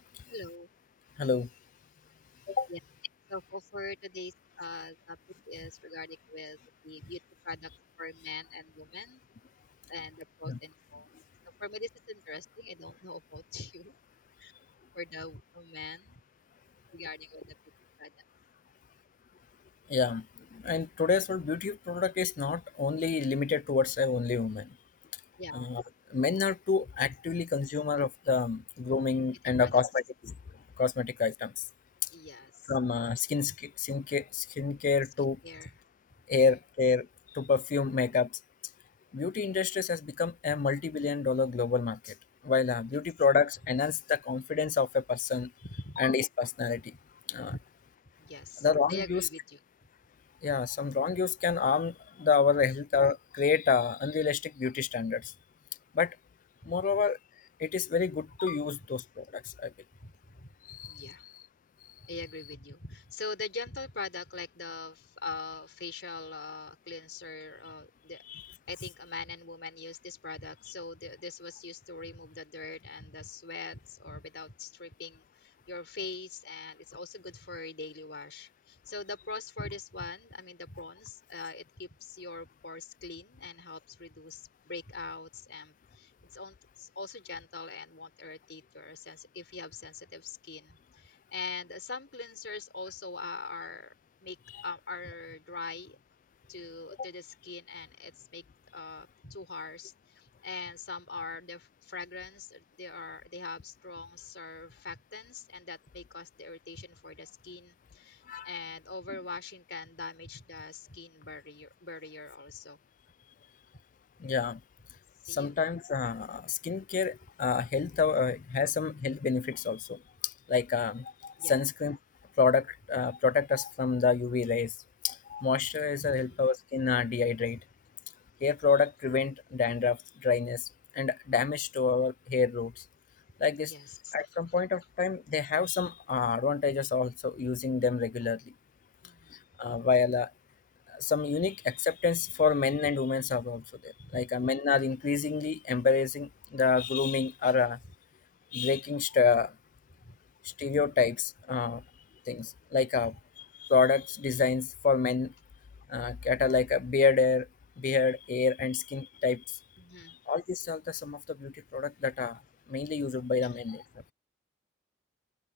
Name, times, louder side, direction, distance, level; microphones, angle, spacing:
voice 1, 0.3-0.7 2.7-2.8 3.3-5.2 5.5-6.6 6.8-7.7 8.0-9.2 9.9-11.1 11.6-13.9 14.4-14.5 14.9-16.2 16.9-17.5 18.0-18.1 25.4-25.7 29.4-29.8 32.1-32.8 35.2-35.7 36.3-36.4 45.6-46.0 47.5-47.6 48.2-49.6 56.7-56.8 58.7-58.8 60.0-61.2 62.1-68.2 68.7-93.9 94.2-94.4 94.6-96.0 96.5-98.4 98.7-112.8 115.2-115.5 121.4-121.5 126.0-126.4 133.7-134.1 139.0-139.4 144.0-144.3 150.0-150.1 150.6-150.7 159.8-160.2 163.4-163.5, left 4 dB, 80° left, 4.5 m, -42 dB
voice 2, 1.2-1.5 2.5-2.7 10.5-10.6 19.9-20.3 20.5-24.7 25.5-25.8 26.1-29.9 30.2-30.3 30.8-31.5 32.7-35.4 36.3-37.1 37.3-38.3 39.1-42.1 42.4-45.5 46.0-46.9 47.3-47.5 48.6-49.2 50.4-55.3 55.9-56.1 56.7-57.2 57.6-59.7 60.7-61.1 68.3-68.4 108.3-108.5 114.2-114.6 115.3-122.0 122.4-124.7 125.0-127.6 128.4-130.6 131.0-132.7 133.4-133.7 134.1-138.4 139.6-140.3 140.9-147.8 148.5-149.5 150.6-151.8 152.3-155.3 155.9-157.5 157.8-159.4 160.3-162.4 162.7-163.8, left 5 dB, 45° left, 0.3 m, -28 dB
head